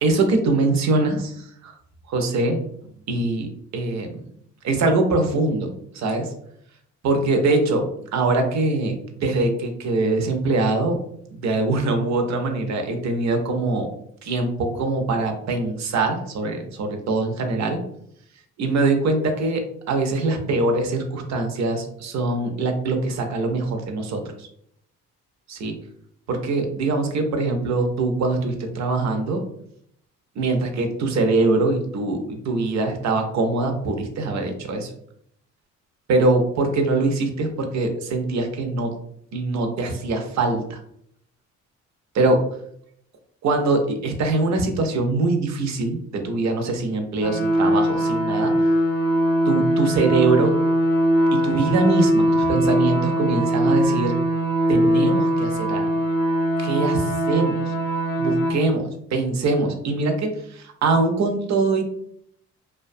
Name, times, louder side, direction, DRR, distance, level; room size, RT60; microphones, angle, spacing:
voice 1, 0.0-1.7 2.1-2.7 3.1-4.2 4.6-6.3 7.0-11.0 11.3-13.9 14.2-17.8 18.6-24.5 25.5-25.8 26.3-29.4 30.4-34.9 36.1-38.9 39.3-40.8 42.1-42.5 43.4-48.5 49.5-50.5 51.3-54.2 54.7-55.9 56.6-57.6 58.2-58.8 59.1-61.8, right 3 dB, 65° right, 5 dB, 0.6 m, -23 dB
sound 1, 47.2-58.5, right 1 dB, 85° left, 0.5 m, -21 dB
2.4 x 2.2 x 2.5 m, 0.70 s
cardioid pair, 90°, 30 cm